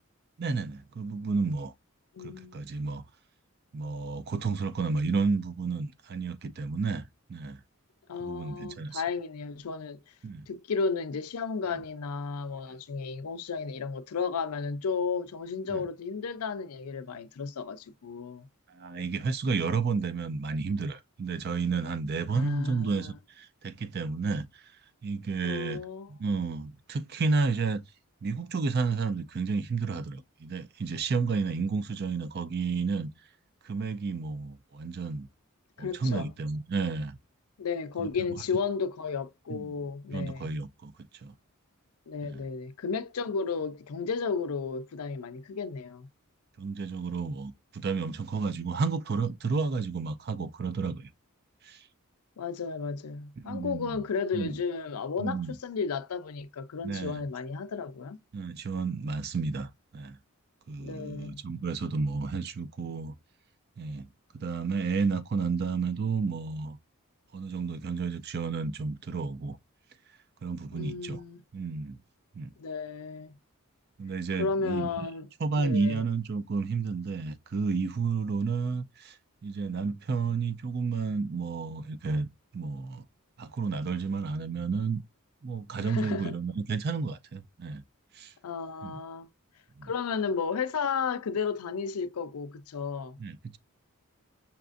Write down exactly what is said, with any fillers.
네네네. 그 부분은 뭐 음, 그렇게까지 뭐 뭐 고통스럽거나 뭐 이런 부분은 아니었기 때문에 네. 그 부분은 어, 괜찮았어요. 다행이네요. 저는 음. 듣기로는 이제 시험관이나 뭐 나중에 인공수정이나 이런 거 들어가면은 좀 네. 정신적으로도 힘들다는 얘기를 많이 들었어가지고. 아, 이게 횟수가 여러 번 되면 많이 힘들어요. 근데 저희는 한 네 번 정도에서 아, 됐기 때문에 이게 어, 음, 특히나 이제 미국 쪽에 사는 사람들이 굉장히 힘들어 하더라고요. 이제 이제 시험관이나 인공수정이나 거기는 금액이 뭐 완전 엄청나기 그렇죠. 때문에 예, 네, 거기는 그렇다고 하더라고요. 지원도 거의 음, 없고, 지원도 네. 거의 없고 그렇죠. 네, 네네네. 금액적으로, 경제적으로 부담이 많이 크겠네요. 경제적으로 뭐 부담이 엄청 커가지고 한국 돌아, 들어와가지고 막 하고 그러더라고요. 맞아요, 맞아요. 한국은 음, 그래도 음, 요즘 아, 워낙 음, 출산율이 낮다 보니까 그런 네, 지원을 많이 하더라고요. 네, 지원 많습니다. 네. 그 네. 정부에서도 뭐 해주고, 예, 그 다음에 애 낳고 난 다음에도 뭐 어느 정도 경제적 지원은 좀 들어오고 그런 부분이 있죠. 음, 음, 음. 네. 근데 이제 이 그러면, 초반 네. 이 년은 조금 힘든데 그 이후로는 이제 남편이 조금만 뭐 이렇게 뭐 밖으로 나돌지만 않으면은 뭐 가정적이고 이러면 괜찮은 것 같아요. 네. 음, 아, 음. 그러면은 뭐 회사 그대로 다니실 거고, 그쵸? 네, 그쵸.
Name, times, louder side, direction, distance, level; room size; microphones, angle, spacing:
voice 1, 0.4-1.7 2.2-3.0 3.7-7.0 7.3-7.6 8.2-9.0 10.2-10.5 11.7-11.8 15.7-15.8 18.7-24.6 25.0-25.8 26.1-27.8 28.2-33.1 33.6-35.3 35.8-37.2 38.0-38.3 39.5-39.8 40.1-40.9 41.2-41.3 42.2-42.4 46.6-51.1 51.6-51.9 53.4-54.0 54.3-54.6 55.2-55.6 56.8-57.2 58.3-60.2 60.7-63.2 63.8-64.1 64.3-66.8 67.3-69.6 70.4-71.2 71.5-72.0 72.3-72.5 74.0-74.9 75.4-79.2 79.4-82.3 82.5-83.0 83.4-85.0 85.4-87.8 88.1-88.3 88.8-89.0 89.8-89.9 93.2-93.6, right 4 dB, 45° right, 0.4 m, -31 dB
voice 2, 2.1-2.7 8.1-10.0 10.5-18.5 22.3-23.2 25.4-26.1 35.8-36.3 37.6-40.5 42.1-46.1 52.4-58.2 60.8-61.4 70.7-71.4 72.6-73.4 74.4-75.3 75.6-76.0 85.8-86.3 88.4-89.3 89.8-93.2, left 5 dB, 90° left, 0.5 m, -33 dB
5.7 x 2.5 x 2.4 m
head